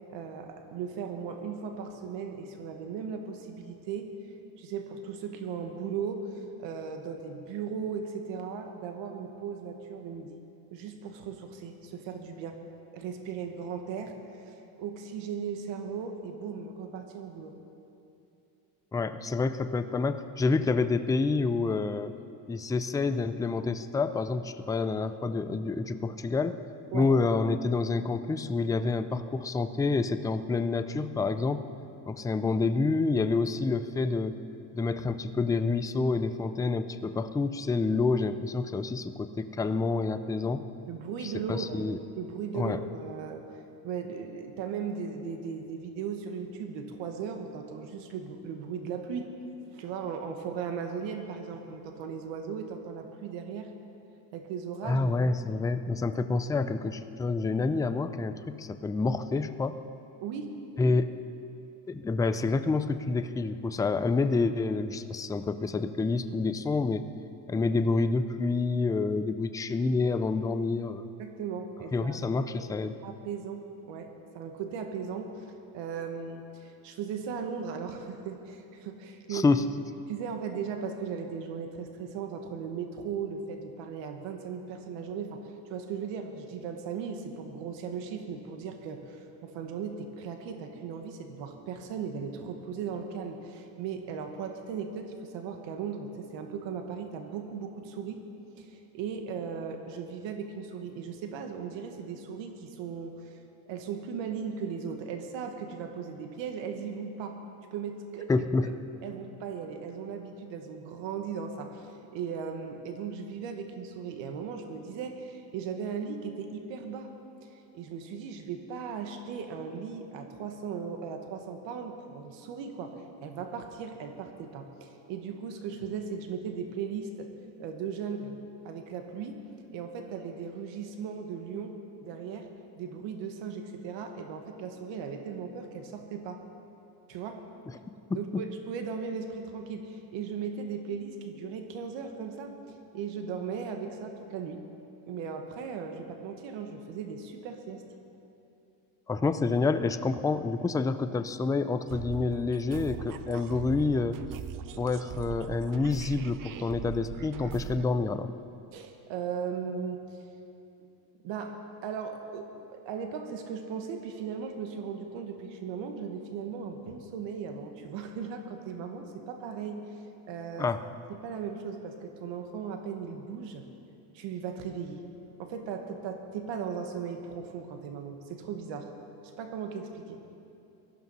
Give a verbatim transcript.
heu, le faire au moins une fois par semaine et si on avait même la possibilité, tu sais, pour tous ceux qui ont un boulot, heu, dans des bureaux et cetera, d'avoir une pause nature le midi, juste pour se ressourcer, se faire du bien, respirer le grand air, oxygéner le cerveau et boum, repartir au boulot. Ouais, c'est vrai que ça peut être pas mal. J'ai vu qu'il y avait des pays où heu, ils essayent d'implémenter ça. Par exemple, je te parlais la dernière fois de du du Portugal. Nous, heu, Ouais, on était dans un campus où il y avait un parcours santé et c'était en pleine nature, par exemple. Donc c'est un bon début. Il y avait aussi le fait de de mettre un petit peu des ruisseaux et des fontaines un petit peu partout. Tu sais, l'eau, j'ai l'impression que ça a aussi ce côté calmant et apaisant. le Je bruit de sais pas l'eau, si le bruit de ouais, l'eau, heu, ouais, le tu même des des des des vidéos sur YouTube de trois heures où tu entends juste le b le bruit de la pluie. Tu vois? En en forêt amazonienne, par exemple, donc tu entends les oiseaux et tu entends la pluie derrière avec les orages. ah ouais, c'est vrai. Mais ça me fait penser à quelque chose. J'ai une amie à moi qui a un truc qui s'appelle Morphée, je crois. Oui, Et, et ben, c'est exactement ce que tu décris, du coup. Ça, elle met des, des- je sais pas si on peut appeler ça des playlists ou des sons, mais elle met des bruits de pluie, euh, des bruits de cheminée avant de dormir. exactement A et ça priori, ça marche et ça aide. apaisant, ouais, ça a un côté apaisant. Hem, je faisais ça à Londres alors le tu sais, en fait, déjà parce que j'avais des journées très stressantes entre le métro, le fait de parler à vingt-cinq mille personnes la journée, enfin, tu vois ce que je veux dire? Je dis vingt-cinq mille, c'est pour grossir le chiffre, mais pour dire que en fin de journée, tu es claqué, tu qu'une envie, c'est de voir personne et d'aller te reposer dans le calme. Mais alors pour la petite anecdote, il faut savoir qu'à Londres, tu sais, c'est un peu comme à Paris, tu as beaucoup, beaucoup de souris et heu, je vivais avec une souris et je sais pas, on dirait c'est des souris qui sont elles sont plus malignes que les autres. Elles savent que tu vas poser des pièges, elles y vont pas. Tu peux mettre ce que tu veux, elles vont pas y aller. Elles ont l'habitude, elles ont grandi dans ça et hem et donc je vivais avec une souris et à un moment je me disais et j'avais un lit qui était hyper bas et je me suis dit: «Je vais pas acheter un lit à trois cents euros à trois cents pounds pour une souris, quoi. Elle va partir». Elle partait pas et du coup, ce que je faisais, c'est que je mettais des playlists, heu, de jungle avec la pluie et en fait, tu avais des rugissements de lions derrière, des bruits de singes et cetera et ben, en fait, la souris, elle avait tellement peur qu'elle sortait pas, tu vois? Donc je pouvais je pouvais dormir l'esprit tranquille et je mettais des playlists qui duraient quinze heures comme ça et je dormais avec ça toute la nuit. Mais après, heu, je vais pas te mentir, hein, je faisais des super siestes. Franchement, c'est génial et je comprends. Du coup, ça veut dire que tu as le sommeil entre guillemets léger et qu'un bruit euh, qui pourrait être euh, un nuisible pour ton état d'esprit t'empêcherait de dormir alors. Hem, bah, alors, heu, à l'époque, c'est ce que je pensais, puis finalement, je me suis rendu compte depuis que je suis maman que j'avais finalement un bon sommeil avant, tu vois? Là, quand tu es maman, c'est pas pareil, heu, Ah, c'est pas la même chose parce que ton enfant, à peine il bouge, tu vas te réveiller. En fait, tu as tu pas dans un sommeil profond quand tu es maman, c'est trop bizarre. Je sais pas comment te l'expliquer.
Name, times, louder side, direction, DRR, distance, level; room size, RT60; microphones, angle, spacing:
voice 1, 0.1-4.1 4.6-10.4 10.7-12.6 12.9-17.5 26.9-27.1 40.9-41.8 42.2-49.3 49.7-53.7 54.3-55.1 60.2-60.5 71.2-72.2 73.0-74.1 74.3-79.5 80.1-98.2 98.6-103.4 103.7-107.3 107.7-108.3 108.6-108.7 109.0-117.1 117.4-127.3 127.6-128.4 128.6-129.4 129.7-131.7 132.0-132.5 132.8-136.4 137.1-137.4 138.1-144.6 145.1-147.8 158.7-160.2 161.2-161.6 161.8-170.0 170.3-170.7 171.1-173.6 174.1-175.0 175.4-178.9 179.4-180.3, right 6 dB, 75° right, 5 dB, 1.6 m, -37 dB
voice 2, 18.9-22.1 22.5-26.6 26.9-31.7 32.1-34.3 34.7-40.7 41.2-42.0 42.5-42.8 54.8-59.8 60.8-61.1 61.9-67.1 67.5-71.1 71.9-73.0 79.3-79.7 108.3-108.7 138.1-138.4 149.1-154.2 154.8-158.3 170.6-170.8, left 3 dB, 10° left, 10 dB, 0.4 m, -28 dB
sound 1, 151.9-157.9, right 10 dB, 45° right, 0.7 m, -41 dB
18.0 x 13.5 x 5.6 m, 2.8 s
cardioid pair, 125°, 45 cm